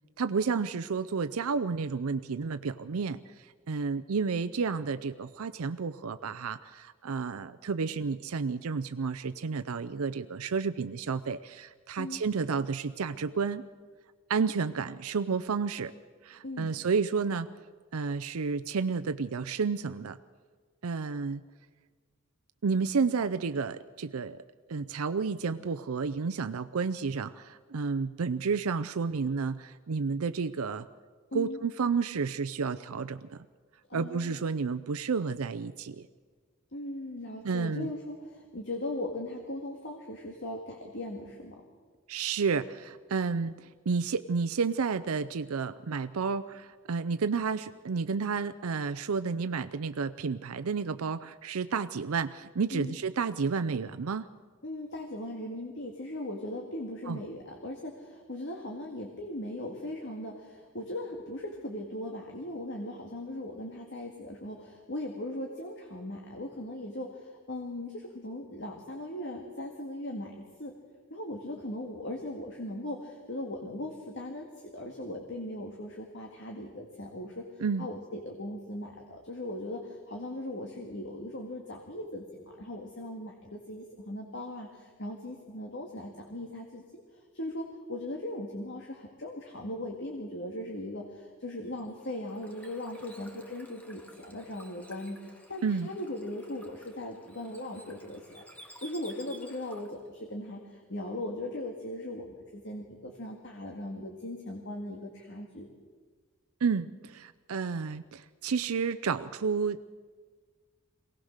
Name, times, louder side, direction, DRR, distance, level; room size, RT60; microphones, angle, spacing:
voice 1, 0.2-3.2 3.7-13.6 14.3-15.9 16.2-17.5 17.9-20.2 20.8-21.4 22.6-24.4 24.7-30.9 31.3-33.5 33.9-36.1 37.4-37.9 42.1-43.5 43.9-54.3 57.1-57.2 77.6-77.9 95.6-95.9 106.6-109.8, right 5 dB, 85° right, 12 dB, 0.5 m, -31 dB
voice 2, 31.3-31.6 33.9-34.4 36.7-41.6 52.7-53.0 54.6-70.3 70.6-70.7 71.1-98.4 98.8-105.7, left 1 dB, 55° left, 2 dB, 1.9 m, -39 dB
Bird / Water, 91.6-100.1, right 1 dB, 5° left, 1.8 m, -53 dB
23.0 x 18.0 x 6.5 m, 1.5 s
head